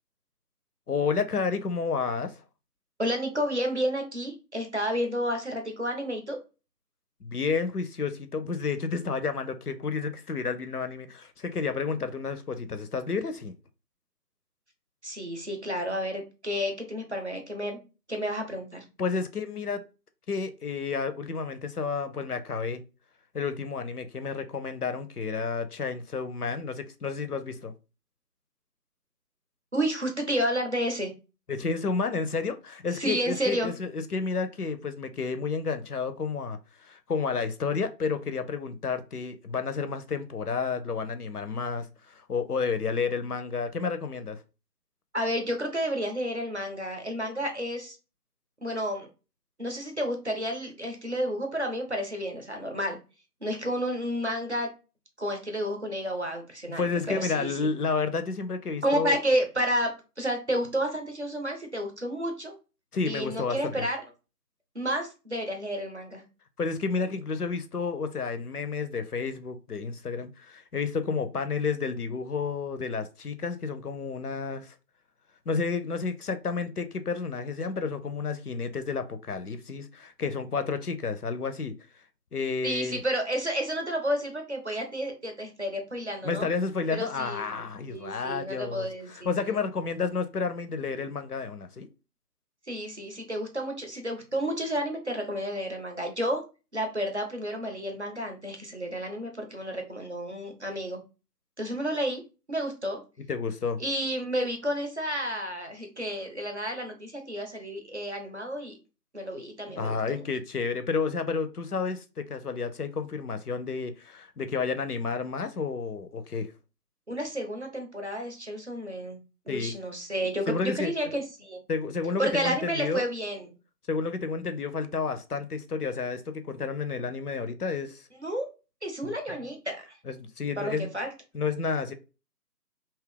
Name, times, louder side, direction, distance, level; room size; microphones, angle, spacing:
voice 1, 0.9-2.4 7.2-13.5 19.0-19.8 20.3-22.8 23.3-27.7 31.5-44.4 56.8-59.2 62.9-63.8 66.6-74.7 75.5-81.7 82.3-83.0 86.2-91.9 103.3-103.8 109.8-116.5 119.5-119.7 120.5-120.9 121.7-123.0 123.9-128.0 129.0-129.4 130.1-130.9 131.3-131.9, left 5 dB, 70° left, 0.6 m, -31 dB
voice 2, 3.0-6.4 15.0-17.8 18.1-18.8 29.7-31.1 32.9-33.7 45.1-48.0 48.6-49.1 49.6-53.0 53.4-54.7 55.2-57.7 58.8-62.5 63.0-64.0 64.7-66.2 82.6-86.5 86.9-87.4 87.8-89.6 92.7-96.4 96.7-101.0 101.6-102.2 102.5-103.0 103.8-108.8 109.1-110.0 117.1-119.2 119.5-121.6 122.2-123.5 128.1-128.5 128.8-130.0 130.6-131.1, equal, 45° right, 0.7 m, -31 dB
2.7 x 2.3 x 3.3 m
figure-of-eight pair, 160°, 48 cm